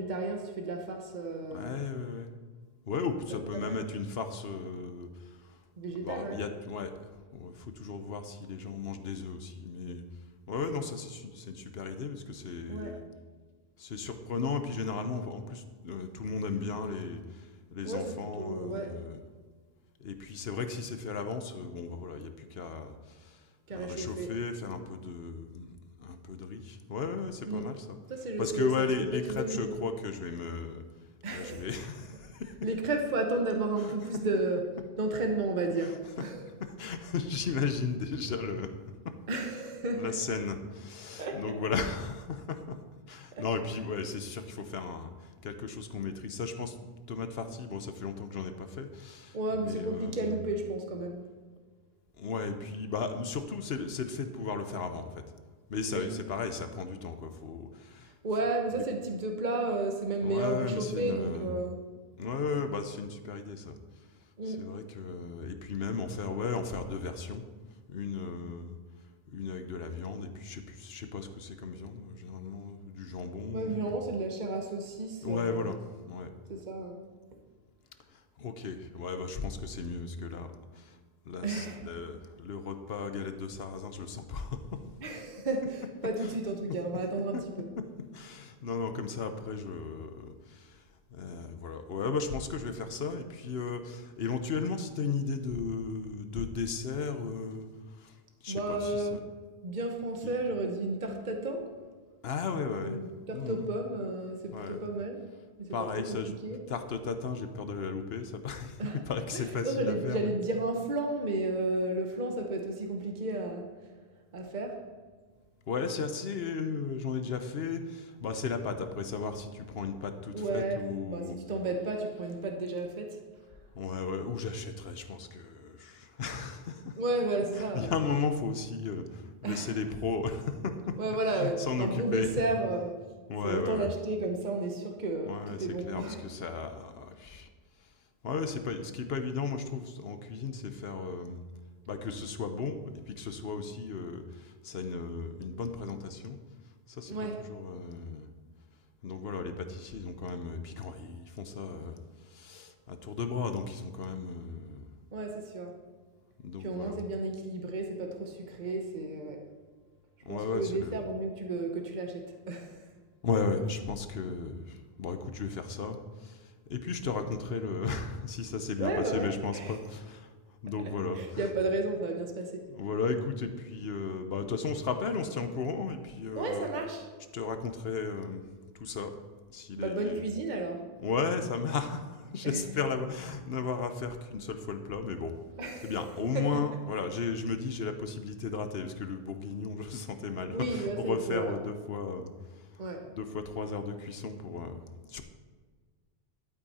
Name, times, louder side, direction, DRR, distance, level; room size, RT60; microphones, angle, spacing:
voice 1, 0.0-1.7 3.5-3.8 5.8-6.4 12.7-13.0 17.8-19.0 23.7-24.3 27.5-27.7 28.1-29.8 31.2-31.8 32.6-34.6 35.0-36.4 39.3-40.2 41.2-41.5 43.4-43.5 49.3-51.3 55.9-56.1 58.2-61.8 64.4-64.7 73.5-75.7 76.5-77.0 81.4-81.8 85.0-87.5 98.5-99.3 99.6-101.7 102.8-103.0 103.3-105.2 105.6-105.7 106.1-106.6 108.8-109.0 109.3-113.7 114.3-114.9 120.3-123.2 127.0-128.0 129.4-129.7 131.0-133.0 133.4-136.2 147.1-147.5 155.1-155.8 156.6-159.5 160.3-162.8 168.8-169.8 171.1-172.7 176.3-177.1 179.8-180.9 182.4-182.7 185.6-186.0 186.3-186.6 190.5-191.6 192.8-193.1, right 2 dB, 45° right, 3 dB, 1.2 m, -33 dB
voice 2, 1.5-2.3 2.9-5.1 5.4-5.6 6.0-10.0 10.5-13.0 13.8-19.2 20.0-23.4 23.7-27.9 28.4-30.8 31.3-32.5 35.8-35.9 36.8-38.7 39.0-39.1 39.9-42.8 43.1-46.8 47.1-50.4 52.2-55.2 55.7-58.1 60.2-61.5 62.2-63.8 64.5-67.4 67.9-68.8 69.3-74.0 75.2-75.8 76.1-76.3 78.1-81.0 81.3-84.8 86.2-86.3 87.3-87.4 88.1-90.8 91.1-97.7 98.0-98.1 98.4-99.2 100.2-100.4 102.2-103.0 103.3-103.7 104.5-104.8 105.7-106.3 106.7-108.8 109.1-110.3 115.7-121.4 123.7-126.9 127.6-130.9 131.3-132.3 133.3-133.9 135.3-137.5 138.2-141.4 141.9-142.8 143.1-146.4 146.9-148.3 149.0-152.0 152.3-154.9 156.4-157.0 160.3-161.1 163.2-170.3 170.6-171.5 172.7-176.7 177.3-178.4 178.8-179.1 179.5-180.2 181.0-185.4 185.8-192.3 192.6-192.7 193.1-195.2, left 5 dB, 70° left, 8 dB, 1.1 m, -35 dB
12.0 x 8.7 x 4.3 m, 1.4 s
omnidirectional pair, 1.1 m